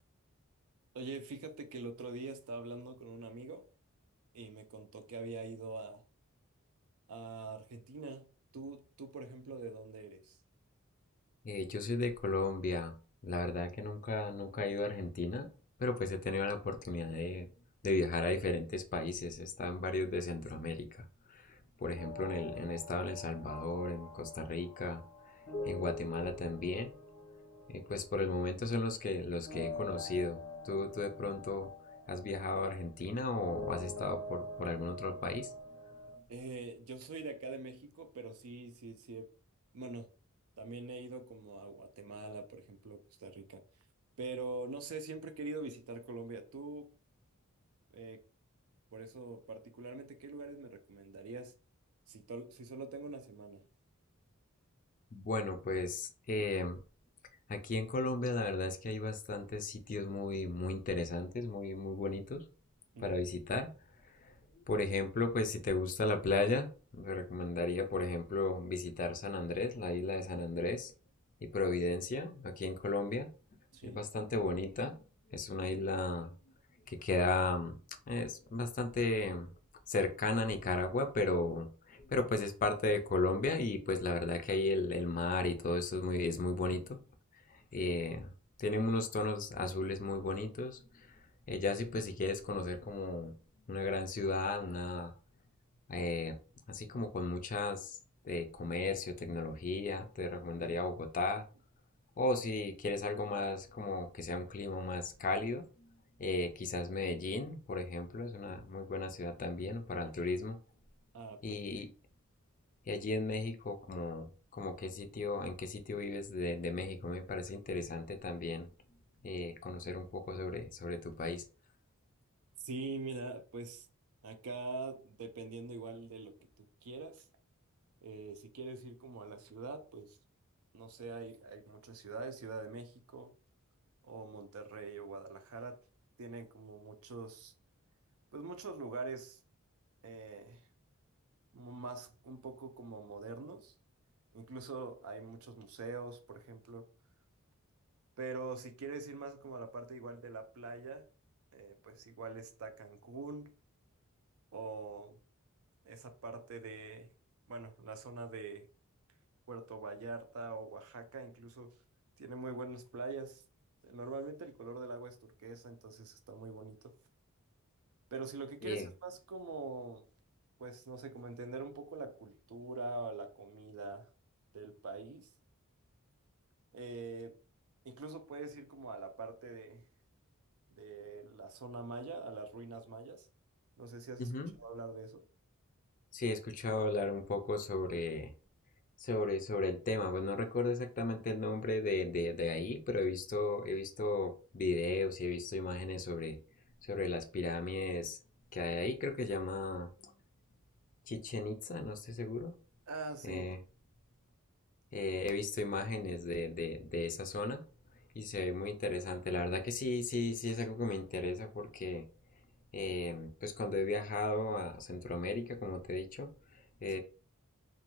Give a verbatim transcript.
Oye, fíjate que el otro día estaba hablando con un amigo y me contó que había ido a, a Argentina. Tú, tú, por ejemplo, ¿de dónde eres? Eh, yo soy de Colombia. La verdad que nunca, nunca he ido a Argentina, pero pues he tenido la oportunidad de, de viajar a diferentes países. He estado en varios de Centroamérica. Por ejemplo, en el, en he estado en El Salvador, en Costa Rica, en Guatemala también. Y pues por el momento son los que, los que he conocido. ¿Tú, tú de pronto has viajado a Argentina o has estado por, por algún otro país? Eh, yo soy de acá de México, pero sí, sí, sí. he- Bueno, también he ido como a Guatemala, por ejemplo, Costa Rica. Pero no sé, siempre he querido visitar Colombia. Tú, eh, por eso, particularmente, ¿qué lugares me recomendarías si, tol- si solo tengo una semana? Bueno, pues eh, aquí en Colombia la verdad es que hay bastantes sitios muy, muy interesantes, muy, muy bonitos para Ujú. visitar. Por ejemplo, pues si te gusta la playa, te recomendaría, por ejemplo, visitar San Andrés, la isla de San Andrés y Providencia, aquí en Colombia. Es Sí. bastante bonita, es una isla que queda, es bastante cercana a Nicaragua, pero, pero pues es parte de Colombia y pues la verdad que ahí el, el mar y todo eso es muy, es muy bonito. Eh, Tienen unos tonos azules muy bonitos. Eh, ya si pues si quieres conocer como una gran ciudad, una eh, así como con muchas de comercio, tecnología, te recomendaría Bogotá. O si quieres algo más como que sea un clima más cálido, eh, quizás Medellín, por ejemplo, es una muy buena ciudad también para el turismo. Ah, perfecto. Y, y allí en México, como, como qué sitio, en qué sitio vives de, de México, me parece interesante también eh, conocer un poco sobre, sobre tu país. Sí, mira, pues acá dependiendo igual de lo que tú quieras, eh, si quieres ir como a la ciudad, pues no sé, hay, hay muchas ciudades, Ciudad de México o Monterrey o Guadalajara, tienen como muchos, pues muchos lugares eh, más un poco como modernos, incluso hay muchos museos, por ejemplo. Pero si quieres ir más como a la parte igual de la playa, eh, pues igual está Cancún o esa parte de, bueno, la zona de Puerto Vallarta o Oaxaca, incluso tiene muy buenas playas. Normalmente el color del agua es turquesa, entonces está muy bonito. Pero si lo que quieres es Eh, más como, pues no sé, como entender un poco la cultura o la comida del país, eh, incluso puedes ir como a la parte de de la zona maya, a las ruinas mayas. No sé si has Ujú. escuchado hablar de eso. Sí, he escuchado hablar un poco sobre, sobre, sobre el tema. Pues no recuerdo exactamente el nombre de, de, de ahí, pero he visto, he visto videos y he visto imágenes sobre, sobre las pirámides que hay ahí. Creo que se llama Chichen Itza, no estoy seguro. Ah, sí. Eh, eh, He visto imágenes de, de, de esa zona y se ve muy interesante. La verdad que sí, sí, sí es algo que me interesa porque eh, pues cuando he viajado a Centroamérica, como te he dicho, eh,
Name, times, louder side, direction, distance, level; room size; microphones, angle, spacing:
voice 1, 0.9-3.7 4.3-6.0 7.1-8.3 8.5-10.4 36.3-39.3 39.7-40.1 40.6-43.6 44.2-46.9 47.9-48.2 48.9-51.5 52.1-53.6 62.9-63.2 71.6-71.7 73.7-74.1 100.6-100.8 111.1-111.6 122.6-123.9 124.2-127.2 128.0-130.2 130.7-133.3 134.0-135.8 136.2-137.5 138.3-139.4 140.0-140.6 141.5-143.7 144.3-146.8 148.2-151.0 151.5-153.5 154.5-155.2 155.8-157.1 157.5-158.7 159.5-161.7 162.2-163.4 163.8-166.9 168.1-170.0 170.6-174.1 174.5-175.3 176.7-177.3 177.8-179.8 180.8-183.3 183.8-184.3 184.6-185.2 202.9-203.4, right 3 dB, 75° right, 0.5 m, -44 dB
voice 2, 11.4-12.9 13.2-15.5 15.8-17.5 17.8-25.0 25.6-26.9 27.7-31.7 32.1-35.5 55.1-56.8 57.5-62.4 63.0-63.7 64.1-70.9 71.4-73.3 73.8-75.0 75.3-76.3 76.9-79.5 79.9-87.0 87.5-88.3 88.6-91.2 91.5-93.3 93.7-95.1 95.9-96.4 96.7-98.0 98.2-101.4 102.2-105.9 106.2-110.6 111.4-111.9 112.9-118.7 119.2-121.4 168.6-168.9 184.2-184.5 186.1-188.3 189.0-196.4 196.8-198.2 198.5-200.1 201.1-202.5 203.2-203.6 204.9-207.6 208.1-212.1 212.7-216.3 216.8-217.0, left 3 dB, 35° left, 0.4 m, -35 dB
sound 1, 22.0-29.2 29.5-36.2, left 2 dB, 90° left, 0.8 m, -45 dB
2.6 x 2.3 x 2.9 m
head